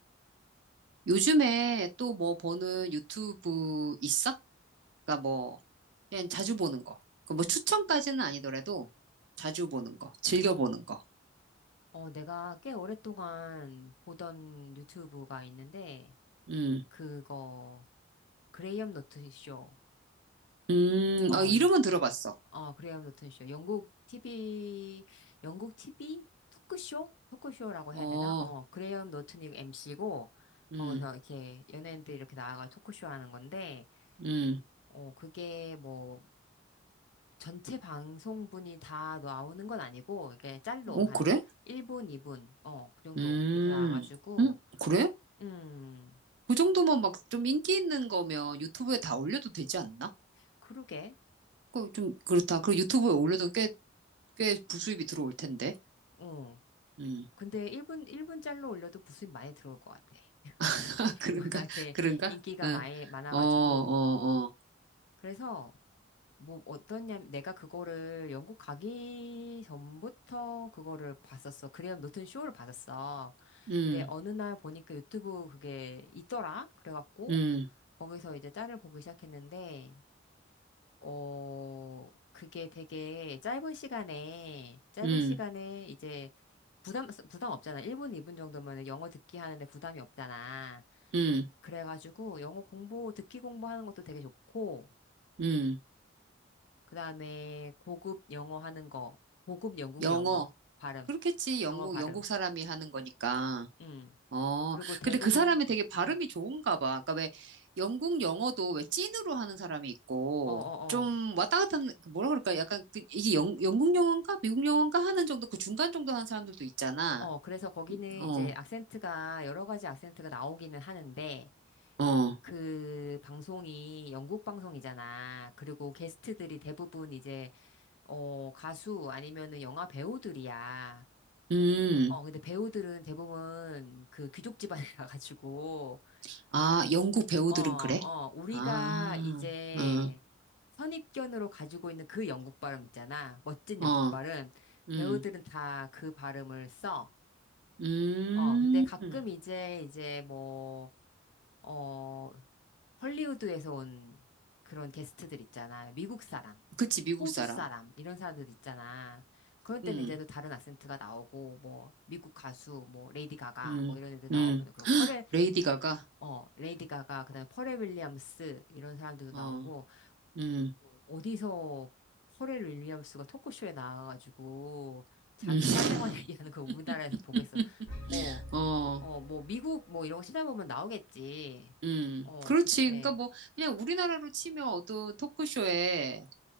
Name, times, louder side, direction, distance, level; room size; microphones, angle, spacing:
voice 1, 1.1-4.3 5.1-5.6 6.1-7.0 7.3-8.9 9.4-11.0 16.5-16.8 20.7-22.3 27.9-28.5 30.7-31.0 34.2-34.6 40.9-41.4 43.2-44.1 44.4-44.5 44.8-45.1 46.5-50.1 51.7-53.7 54.4-55.7 57.0-57.3 60.6-62.3 62.6-62.8 63.3-64.5 73.7-74.1 77.3-77.7 85.0-85.4 91.1-91.5 95.4-95.8 100.0-100.5 101.1-103.7 104.3-110.6 110.9-117.2 118.2-118.5 122.0-122.4 131.5-132.1 136.3-138.0 138.5-139.5 139.7-140.1 143.8-144.1 144.9-145.2 147.8-149.1 156.8-157.6 159.8-160.1 163.6-163.9 164.3-166.0 169.3-169.7 170.4-170.7 175.4-176.1 177.5-177.6 178.1-179.0 181.8-186.3, right 3 dB, 65° right, 0.5 m, -30 dB
voice 2, 11.9-16.1 16.9-17.9 18.5-19.7 21.3-21.6 22.5-26.2 26.7-27.1 27.4-30.3 30.8-33.8 34.9-36.2 37.4-41.3 41.7-44.5 45.4-46.1 50.6-51.2 56.2-56.6 57.4-60.5 60.8-60.9 61.4-61.9 62.3-63.9 65.2-65.7 66.4-77.4 78.0-80.0 81.0-86.3 86.8-90.8 91.6-94.9 96.9-99.2 99.5-100.4 100.8-101.1 101.7-102.2 103.8-104.1 104.7-105.6 105.9-106.1 110.5-111.1 117.2-121.5 122.4-127.7 128.1-131.0 132.1-136.2 137.5-140.2 140.8-147.1 148.4-150.9 151.6-152.4 153.0-154.2 154.7-156.6 157.2-159.2 159.6-165.2 166.2-170.1 170.8-171.9 172.4-175.0 175.4-177.4 178.1-178.4 179.0-181.7 182.3-183.1, left 4 dB, 70° left, 0.4 m, -41 dB
sound 1, 177.9-180.0, left 1 dB, 90° left, 0.8 m, -45 dB
2.5 x 2.1 x 2.3 m
head